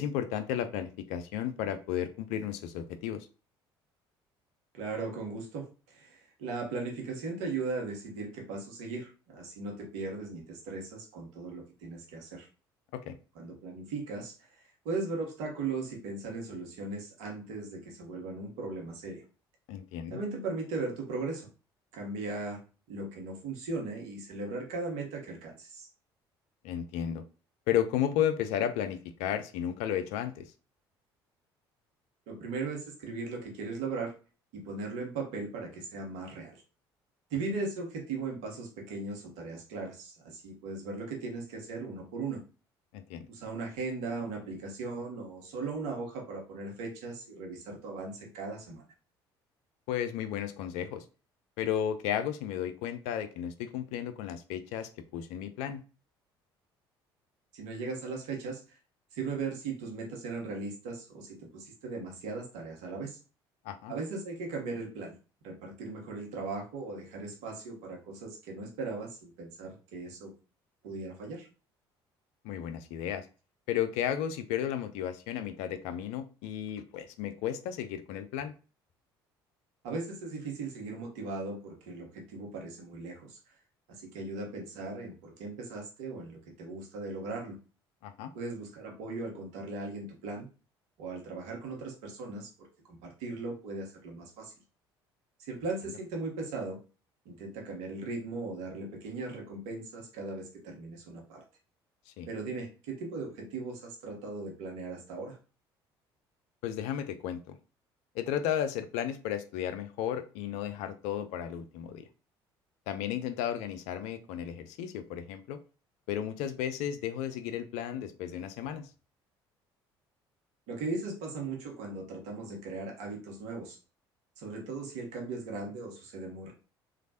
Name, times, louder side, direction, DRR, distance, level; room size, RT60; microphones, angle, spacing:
voice 1, 0.0-3.3 12.9-13.2 19.7-20.2 26.6-27.2 27.7-30.5 42.9-43.2 49.9-51.0 51.6-55.8 63.6-63.9 72.4-73.2 73.7-78.5 88.0-88.3 102.2-102.3 106.6-107.6 108.1-112.0 112.9-115.6 116.1-118.9, left 10 dB, 60° left, 10 dB, 0.4 m, -33 dB
voice 2, 4.7-12.5 13.3-19.2 20.1-21.5 21.9-22.6 22.9-25.9 32.3-34.1 34.5-36.6 37.3-42.4 43.3-48.8 57.5-58.8 59.1-63.2 63.9-65.1 65.4-70.3 70.8-71.5 79.8-83.4 83.9-87.5 88.3-90.5 91.0-94.5 95.4-96.8 97.2-101.4 102.3-105.4 120.7-123.8 124.4-126.5, right 3 dB, 65° right, 0 dB, 1.0 m, -38 dB
3.1 x 2.4 x 2.7 m, 0.35 s
figure-of-eight pair, 55°, 13 cm